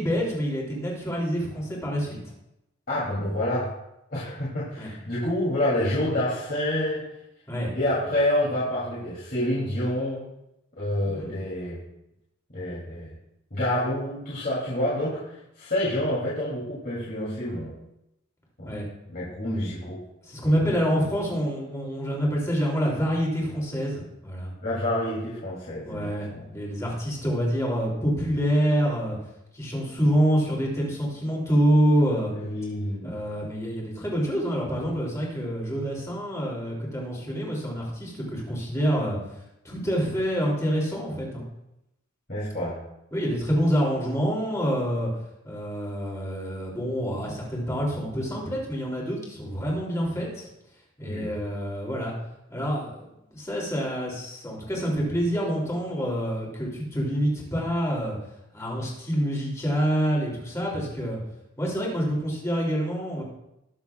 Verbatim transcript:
belge, mais il a été naturalisé français par la suite. Ah, ben voilà. Du coup, voilà, les Jodassin. Ouais. Et après, on va parler des Céline Dion, euh, des, des, des Garou, tout ça, tu vois. Donc, ces gens, en fait, ont beaucoup influencé mon, ouais. mes goûts musicaux. C'est ce qu'on appelle, alors en France, on, on, on appelle ça généralement la variété française. Voilà. La variété française. Ouais. Les artistes, on va dire, populaires, euh, qui chantent souvent sur des thèmes sentimentaux. Euh, oui. euh, mais il y, y a des très bonnes choses. Hein. Alors, par exemple, c'est vrai que Jodassin, euh, que tu as mentionné, moi, c'est un artiste que je considère euh, tout à fait intéressant, en fait. Hein. N'est-ce pas? Oui, il y a des très bons arrangements. Euh, euh, bon, certaines paroles sont un peu simplettes, mais il y en a d'autres qui sont vraiment bien faites. Et euh, voilà. Alors, ça, ça, ça, en tout cas, ça me fait plaisir d'entendre euh, que tu ne te limites pas euh, à un style musical et tout ça, parce que moi, c'est vrai que moi, je me considère également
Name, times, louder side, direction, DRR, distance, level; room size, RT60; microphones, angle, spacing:
voice 1, 0.0-2.2 4.8-4.9 7.5-7.7 11.1-11.4 18.7-18.9 20.2-24.5 25.8-29.2 29.5-32.3 33.0-39.2 39.6-41.4 43.1-45.1 45.4-50.5 51.0-52.1 52.5-58.2 58.5-61.2 61.6-63.2, equal, 15° left, -3 dB, 2.8 m, -27 dB
voice 2, 2.9-3.7 4.1-7.1 7.7-10.3 10.8-11.8 12.5-13.1 13.5-17.7 18.6-18.7 19.1-20.0 24.6-26.4 32.3-33.2 42.3-42.8 51.0-51.3, left 1 dB, 45° left, -8 dB, 2.8 m, -28 dB
20.0 x 7.1 x 2.4 m, 0.86 s
head